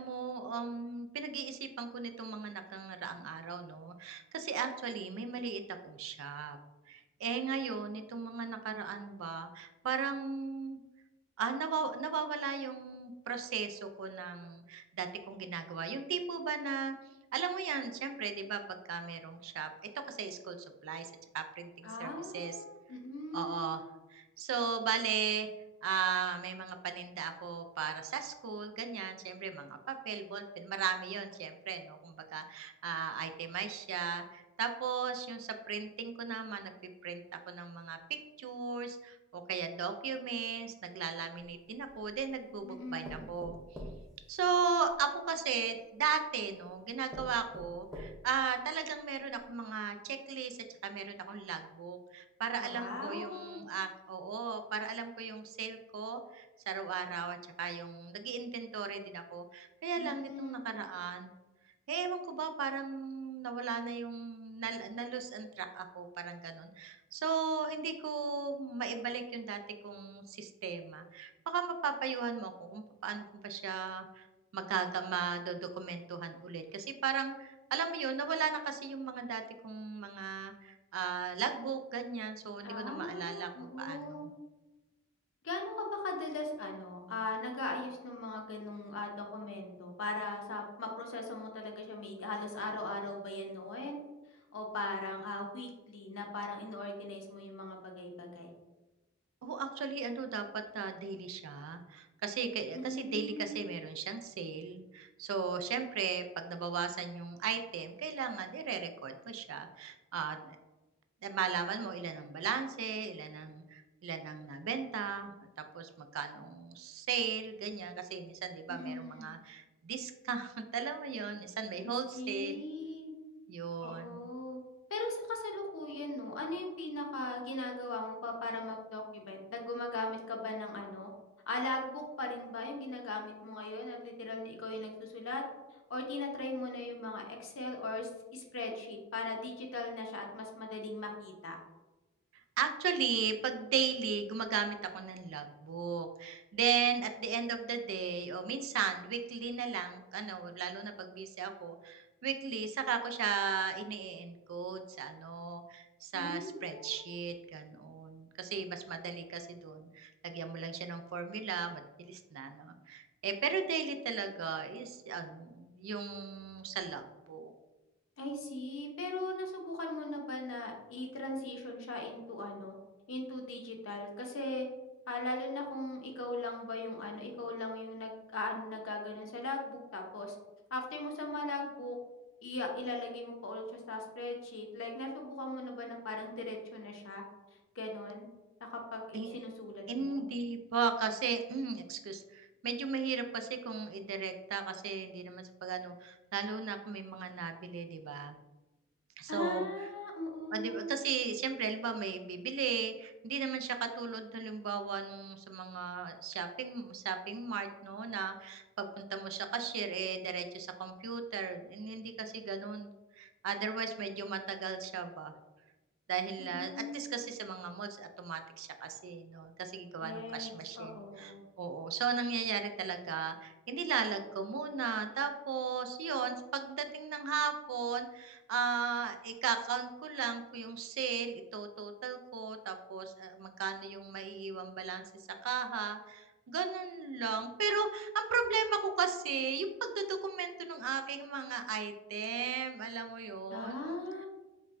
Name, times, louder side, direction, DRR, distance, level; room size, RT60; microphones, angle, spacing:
voice 1, 0.0-6.6 6.9-10.8 11.4-17.0 17.3-20.6 20.8-22.6 23.3-23.8 24.1-25.5 25.8-36.7 37.0-43.6 44.3-50.6 50.8-61.3 61.9-74.2 74.5-84.3 99.4-110.6 111.2-122.6 123.5-124.3 142.6-167.5 189.1-189.4 189.9-198.4 199.2-199.7 200.5-212.9 213.2-215.3 216.1-235.0 235.4-243.8, right 6 dB, 90° right, 8 dB, 0.4 m, -36 dB
voice 2, 21.8-23.7 42.6-43.3 52.6-53.6 60.0-60.7 82.6-84.3 85.4-94.0 94.5-98.5 102.7-103.5 118.7-119.3 121.8-123.1 123.8-124.6 124.9-131.1 131.5-135.4 135.9-141.6 156.1-157.1 168.2-172.8 173.1-174.7 175.1-180.4 180.7-182.0 182.4-187.2 187.8-188.3 188.6-190.2 199.3-201.0 216.5-217.1 220.0-221.4 243.5-244.3, left 2 dB, 80° left, 2 dB, 0.7 m, -39 dB
sound 1, 41.4-42.3 43.0-45.0 46.0-46.1 46.7-46.8 47.1-48.5 48.9-49.0 49.4-49.5, equal, ahead, 0.5 m, -47 dB
5.2 x 2.1 x 2.5 m, 1.1 s
head